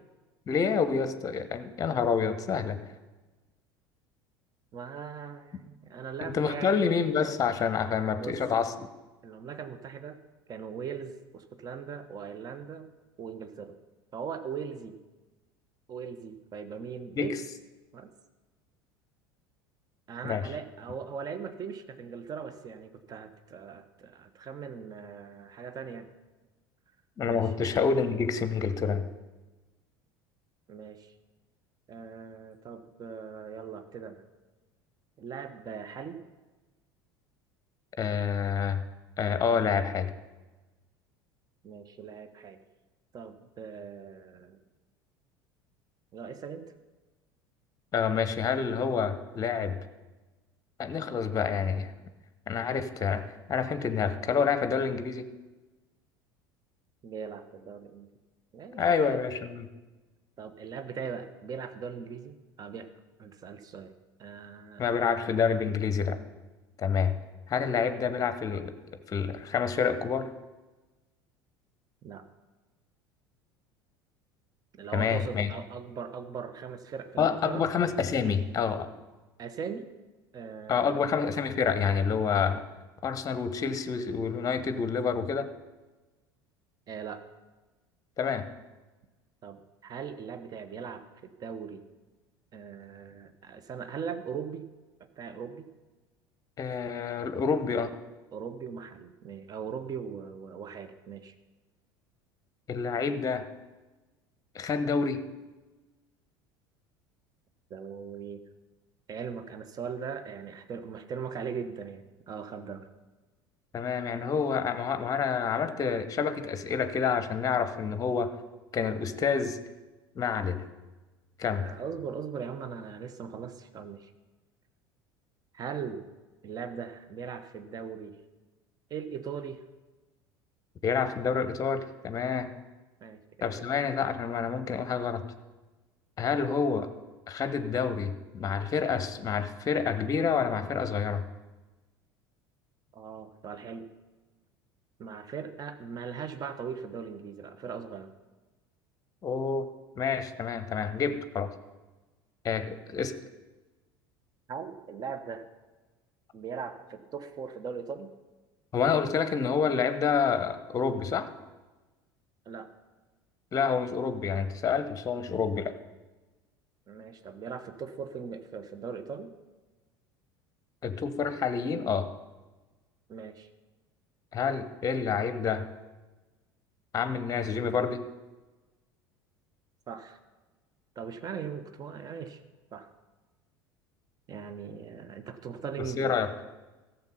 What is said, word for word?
ليه أوي يا اسطى؟ يعني يا نهار أبيض سهلة. ما انا اللعبة أنت مختار لي بتاعي. مين بس عشان عشان ما ابتديش بص، أتعصب. المملكة المتحدة كانوا ويلز واسكتلندا وايرلندا وانجلترا، فهو ويلزي. ويلزي فيبقى مين؟ إكس. اكس. بس انا ماشي. لا، هو هو لعلمك تمشي كانت انجلترا، بس يعني كنت هت... هت... هتخمن آه، حاجة تانية يعني. أنا ما ماشي. كنتش هقول إن إكس من إنجلترا. ماشي. آه طب آه يلا ابتدى أنا. اللاعب حالي. آه آه, آه لاعب حالي. ماشي لاعب حالي. طب آه لا اسأل انت. آه ماشي، هل هو لاعب؟ نخلص بقى يعني. أنا عرفت، أنا فهمت دماغك. هل هو لاعب في الدوري الإنجليزي؟ بيلعب في الدوري الانجليزي. ماشي. أيوه يا باشا. طب اللاعب بتاعي بقى بيلعب في الدوري الانجليزي؟ اه بيلعب. انت سألت السؤال. ما آه بيلعبش في الدوري الإنجليزي، لا. تمام. هل اللاعب ده بيلعب في ال... في الخمس فرق الكبار؟ لا. اللي هو تمام تقصد أ- ماشي. اكبر اكبر خمس فرق في اه اكبر انجلترا. خمس اسامي، اه. اسامي. اه اكبر خمس آه اسامي فرق، يعني اللي هو ارسنال وتشيلسي واليونايتد والليفر وكده. آه لا. تمام. طب هل اللاعب بتاعي بيلعب في الدوري آه سنة، هل اللاعب اوروبي؟ بتاعي اوروبي. آه الاوروبي، اه. اوروبي ومحلي ماشي، او اوروبي و- و- وحالي ماشي. اللاعب ده خد دوري. دوري. علمك انا السؤال ده يعني احترم محترمك عليه جدا يعني، اه خد دوري. تمام، يعني هو ما هو- ما انا عملت شبكة اسئلة كده عشان نعرف ان هو كان الاستاذ. ما علينا. كمل. اصبر اصبر يا عم، انا لسه ما خلصتش. طب ماشي. هل اللاعب ده بيلعب في الدوري الايطالي؟ بيلعب في الدوري الايطالي، تمام. ماشي طب كده. ثواني، لا عشان انا ممكن اقول حاجة غلط. هل هو خد الدوري مع الفرقة مع الفرقة كبيرة ولا مع فرقة صغيرة؟ اه سؤال حلو. مع فرقة مالهاش باع طويل في الدوري الانجليزي، لا فرقة صغيرة. أوه ماشي، تمام تمام، جبت خلاص. آه، اسم. هل اللاعب ده بيلعب في التوب فور في الدوري الايطالي؟ هو أنا قلت لك إن هو اللاعب ده أوروبي، صح؟ لا. لا هو مش أوروبي، يعني أنت سألت بس هو مش أوروبي، لا. ماشي. طب بيلعب في التوب فور في إنج- في في الدوري الايطالي؟ التوب فور حاليين، أه. ماشي. هل اللاعب ده عم الناس جيمي فاردي؟ صح. طب اشمعنى يوم كنت مو- يعني ماشي صح. يعني آه، انت كنت مختار بس مين إيه طيب؟ رأيك؟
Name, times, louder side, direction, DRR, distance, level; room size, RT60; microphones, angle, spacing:
voice 1, 0.5-2.8 6.2-8.7 17.2-17.3 20.2-20.4 27.2-29.1 38.0-38.8 39.2-40.1 47.9-49.8 50.8-51.9 52.5-55.3 58.7-59.7 64.8-66.2 66.8-67.2 67.5-68.7 69.1-70.3 74.9-75.5 77.2-78.9 80.7-82.6 83.0-85.5 88.2-88.5 96.6-97.9 102.7-103.5 104.5-105.2 113.7-118.3 118.7-119.6 120.2-120.6 121.4-121.7 130.8-132.5 133.4-135.3 136.2-136.9 137.3-141.2 149.2-149.7 150.0-151.5 152.4-153.1 158.7-161.3 163.5-165.7 170.8-172.1 174.3-175.7 176.9-178.0 186.0-186.3, left 6 dB, 25° left, 12 dB, 0.9 m, -28 dB
voice 2, 4.7-6.8 8.2-8.4 9.2-10.2 10.5-12.9 13.2-13.8 14.1-14.9 15.9-17.4 17.9-18.1 20.1-26.1 27.2-27.5 30.7-31.1 31.9-34.2 35.2-36.2 41.6-42.6 43.1-44.6 46.1-46.7 57.0-58.1 58.5-59.2 60.4-62.9 63.2-63.9 64.2-64.9 72.0-72.3 74.7-77.7 79.4-79.9 80.3-81.0 86.9-87.2 89.4-91.9 92.5-94.6 95.0-95.7 98.3-101.3 107.7-108.4 109.1-112.9 121.6-124.1 125.5-126.1 126.4-128.2 128.9-129.6 133.0-133.6 142.9-143.9 145.0-148.1 154.5-155.5 156.3-158.1 162.5-162.7 166.9-169.3 173.1-173.5 179.9-180.2 181.0-182.4 182.7-182.9 184.3-186.2, right 6 dB, 30° right, 10 dB, 0.9 m, -40 dB
14.0 x 7.0 x 5.6 m, 1.2 s
figure-of-eight pair, 70°, 13 cm